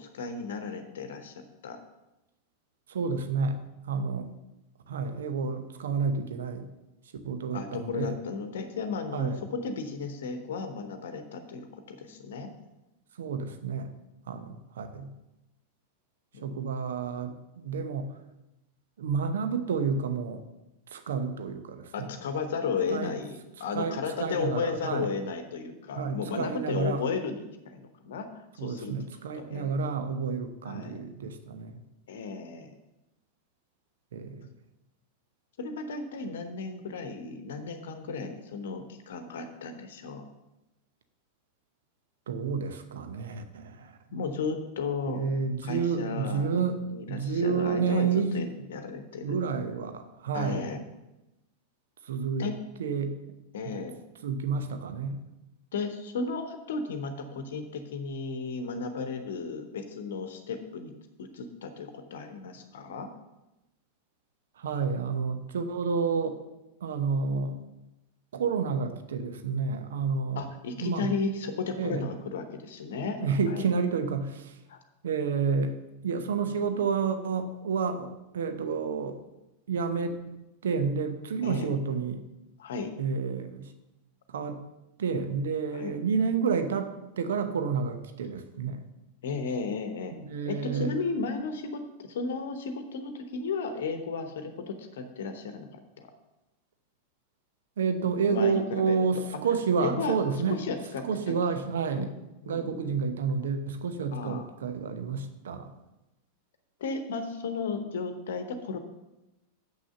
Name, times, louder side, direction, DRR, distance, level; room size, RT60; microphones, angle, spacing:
voice 1, 0.0-1.3 1.6-1.8 7.5-12.5 16.3-16.6 21.9-28.9 29.3-29.7 30.6-31.0 32.1-32.7 35.6-40.3 44.1-45.2 45.6-46.6 46.9-48.1 48.3-49.3 50.3-50.8 52.4-52.6 53.5-54.0 55.7-60.9 61.2-63.1 70.4-73.2 73.5-73.7 74.7-74.8 81.4-81.7 82.6-82.9 85.7-86.0 89.2-90.1 90.4-96.1 98.3-99.0 99.8-100.2 100.5-101.0 101.9-102.1 102.4-103.0 104.1-104.5 106.8-108.8, left 4 dB, 60° left, 7 dB, 0.9 m, -34 dB
voice 2, 2.9-4.3 4.9-6.7 7.2-8.1 9.1-9.4 13.2-13.9 14.3-15.1 16.4-18.1 19.0-20.4 20.9-22.1 22.9-23.1 23.7-25.1 26.0-27.1 28.6-31.8 34.1-34.5 42.3-44.2 45.1-46.8 47.1-48.4 49.2-50.7 52.0-52.5 52.8-53.2 53.6-53.8 54.2-55.2 64.6-66.4 66.8-67.6 68.3-70.4 70.8-71.1 71.8-72.1 73.2-74.6 75.0-75.7 76.0-79.2 79.7-80.4 80.6-82.2 83.0-83.7 84.3-84.6 85.0-88.8 90.1-90.9 97.8-100.6 101.0-102.1 102.5-105.7, right 5 dB, 65° right, 8 dB, 0.8 m, -30 dB
7.3 x 6.2 x 6.9 m, 0.96 s
figure-of-eight pair, 90°, 0 cm